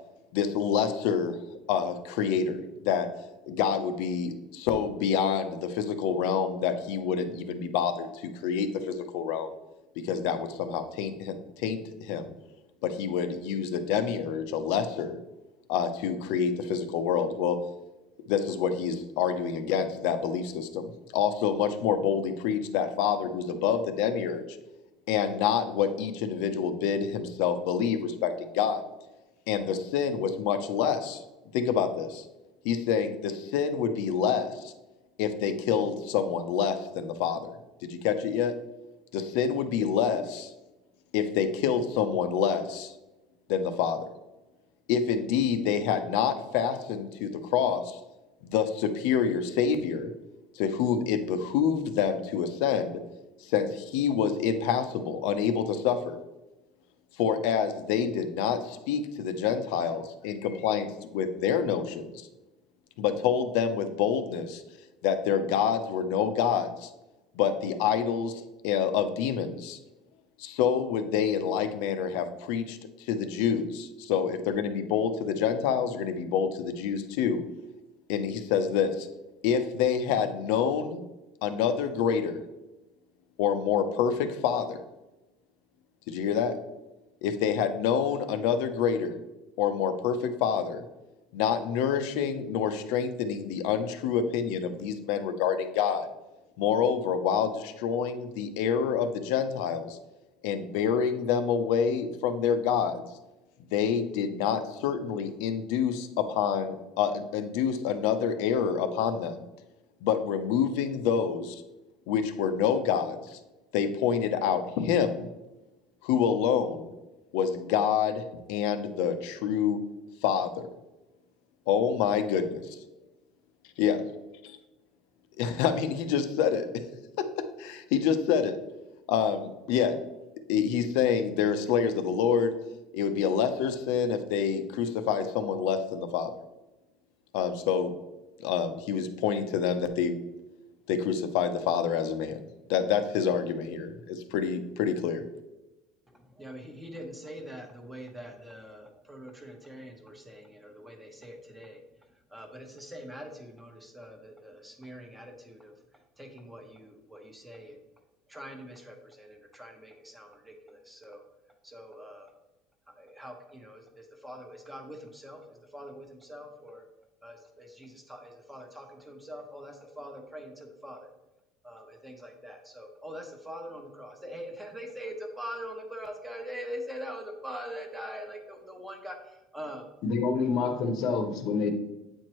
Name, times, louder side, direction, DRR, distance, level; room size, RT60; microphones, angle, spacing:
voice 1, 0.3-1.4 1.7-3.1 3.5-9.5 10.0-12.3 12.8-15.2 15.7-17.6 18.3-24.4 25.1-28.8 29.5-31.2 31.5-32.3 32.6-34.7 35.2-37.4 37.8-38.6 39.1-40.5 41.1-42.9 43.5-44.1 44.9-48.0 48.4-50.1 50.6-53.0 53.4-56.2 57.2-60.9 61.1-62.3 63.0-64.6 65.0-66.9 67.3-69.8 70.4-77.4 78.1-79.1 79.4-81.0 81.4-82.4 83.4-84.8 86.1-86.6 87.2-89.2 89.6-90.8 91.3-96.1 96.6-100.0 100.4-103.1 103.7-109.5 110.0-111.6 112.1-113.4 113.7-115.3 116.0-116.9 117.3-118.2 118.5-119.8 120.2-120.7 121.7-122.8 123.8-124.0 124.4-124.6 125.4-126.7 127.2-128.6 129.1-130.0 130.5-132.5 132.9-136.3 137.3-137.9 138.4-140.2 140.9-142.4 142.7-145.2, left 7 dB, 75° left, 9 dB, 0.7 m, -27 dB
voice 2, 146.1-151.8 152.3-155.7 156.2-157.8 158.3-161.2 161.6-162.3 162.9-166.8 167.2-171.1 171.6-179.8 180.3-180.9, equal, 5° right, 3 dB, 0.9 m, -43 dB
voice 3, 180.0-181.7, left 4 dB, 50° left, 6 dB, 0.9 m, -27 dB
8.6 x 4.5 x 3.0 m, 1.0 s
cardioid pair, 170°, 0 cm